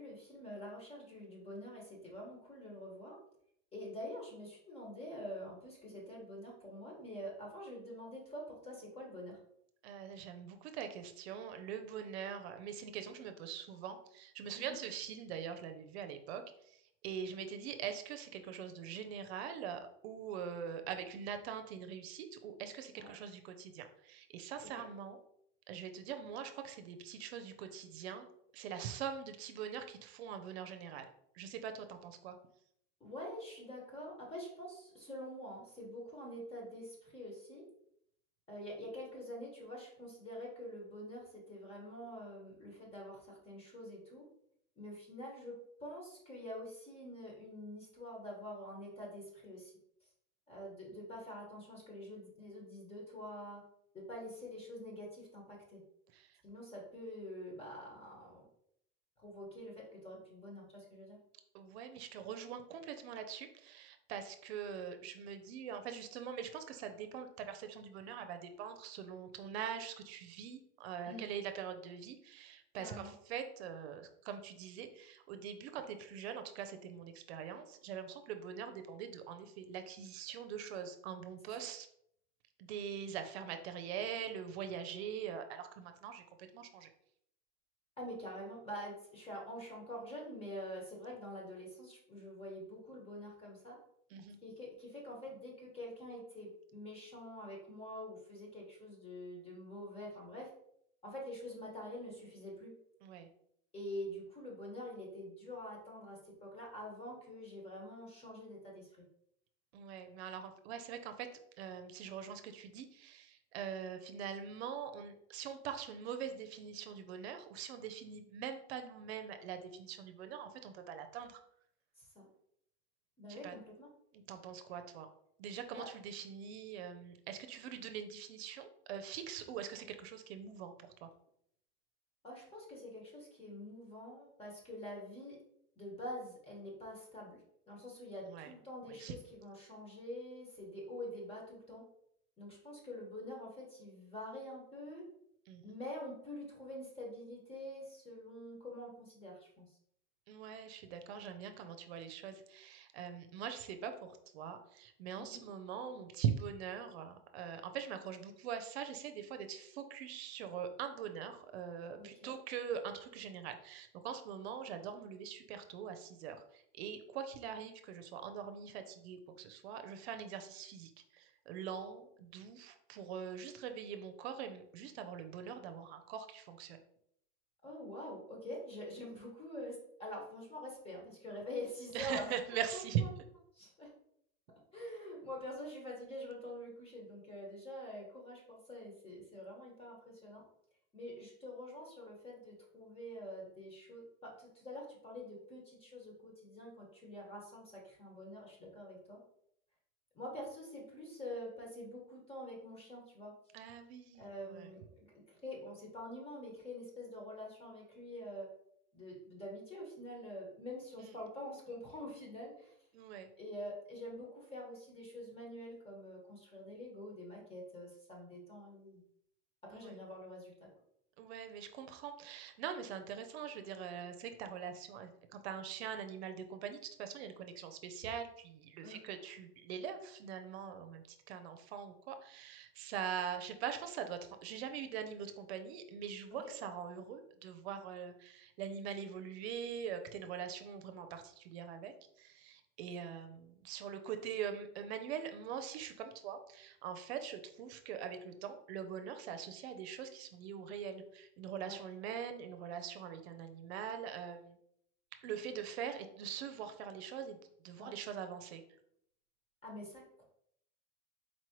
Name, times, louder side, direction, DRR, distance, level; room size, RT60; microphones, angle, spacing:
voice 1, 0.0-3.2 3.7-9.4 14.5-14.8 23.0-23.1 24.8-24.9 33.0-37.6 38.5-44.2 44.8-49.7 50.5-53.6 53.9-55.8 56.4-58.5 59.2-61.2 71.0-71.2 72.8-73.1 88.0-93.8 94.4-100.5 101.0-102.7 103.7-109.0 122.1-122.3 123.2-123.9 125.7-125.9 132.2-135.4 135.8-137.4 137.7-141.8 142.4-145.1 145.6-149.7 155.2-155.4 162.0-162.3 177.6-182.3 183.0-183.1 183.5-183.9 184.7-190.4 190.9-199.2 200.1-203.3 204.2-208.5 208.9-212.7 213.4-219.0 219.6-220.7 228.8-229.0 236.3-236.5 251.6-251.8 257.8-257.9 259.6-260.2, left 1 dB, 20° left, -1 dB, 1.4 m, -46 dB
voice 2, 9.8-25.2 25.7-28.3 28.5-31.1 31.3-32.3 56.1-56.3 61.5-81.9 82.6-86.2 86.5-86.9 94.1-94.4 103.0-103.3 109.7-121.4 123.3-123.6 124.1-125.1 125.4-130.8 131.0-131.1 138.2-138.5 138.8-139.1 145.5-145.8 150.3-176.8 181.9-183.0 203.5-204.7 211.0-211.1 212.9-213.3 219.7-220.0 221.2-254.6 255.2-257.4 257.6-258.6, right 8 dB, 80° right, 7 dB, 0.6 m, -43 dB
4.3 x 3.0 x 3.0 m, 0.69 s
supercardioid pair, 135°, 32 cm